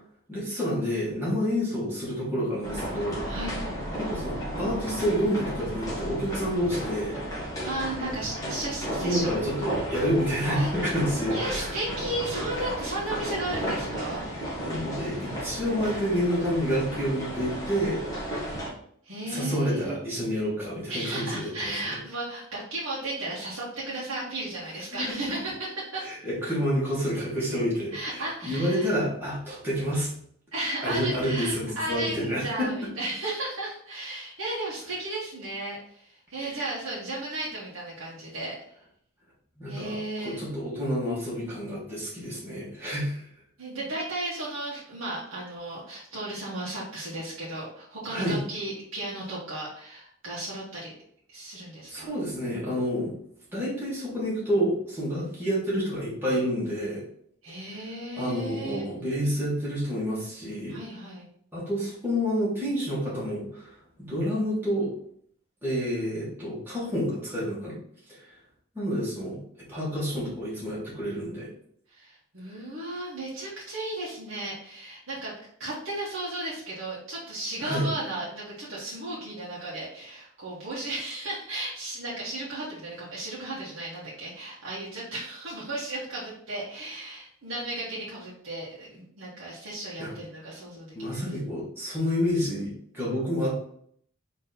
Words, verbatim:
レストランで生演奏をするところがあるんですけど、結はい。構そのアーティストを呼んだりとかじゃなくて、お客さん同士で、ああ、なんかししやすそうで今すよね。からちょっとやるみたいな感じで。いや、素敵。そんなそんなお店があるんですか？で、一応毎回念のために楽器を持っていって、へ誘われたらえ。一緒にやろうかみたいな感じでやってますね。もう楽器持ってったら誘ってくださいアピールじゃないですか。え、車にこっそり隠しておいて、あ、言われたら、あ、取ってきます。あある、るあるんですよ、実あはみたいな。るんだみたいな。えー、でも素敵ですね。えー、じゃあそうジャムナイトみたいな感じで。なんか、こう、ちょっと大人の遊び感があって好きですね。えで、大体その、まあ、あの、トールさんはサックスですけど、他のはい。楽器、ピアノとかが揃ったりするんですか？そうですね。あの、大体そこに行くと、その楽器やってる人がいっぱいいるんで、あへえ、の、ベースやってる人もいますし、はいはい。あと、そこのあの、店主の方も、ドラムと、えっと、カホンが使えるのかな。なので、その、パーカッションとかをいつもやってくれるんで、うわー、めちゃくちゃいいですね。なんか、勝手な想像ですけど、ちょっとシガーバーはい。ナー、なんかちょっとスモーキーな中で、こう、帽子、しなんかシルクハットみたいなか、シルクハットじゃない、なんだっけ、ああいうちょっと帽子をかぶって、なめがけにかぶって、なんかセッションいや、やってるのが想像できまます。さにこう、そのイメージが僕もあっ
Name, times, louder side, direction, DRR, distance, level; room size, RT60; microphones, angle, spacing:
voice 1, 0.3-3.2 4.0-7.2 9.0-11.7 14.7-18.0 19.2-21.9 24.9-25.0 26.2-30.1 30.8-32.7 36.4-36.5 39.6-40.0 40.4-43.2 48.1-48.4 51.9-53.2 53.5-57.0 58.1-60.8 61.5-64.9 65.6-67.7 68.8-71.5 77.6-77.9 90.0-90.1 90.9-93.5, equal, 10° right, -9 dB, 1.8 m, -29 dB
sound 1, 2.6-18.7, equal, 15° left, 1.3 m, -33 dB
voice 2, 3.2-3.7 7.6-9.3 10.5-10.7 11.3-14.6 19.0-20.0 20.9-26.0 27.9-28.9 30.5-38.5 39.7-40.4 43.6-50.9 51.3-52.1 57.4-58.9 60.7-61.3 71.9-75.3 75.6-91.3, right 2 dB, 75° right, -8 dB, 1.4 m, -35 dB
4.1 x 3.1 x 4.1 m, 0.65 s
head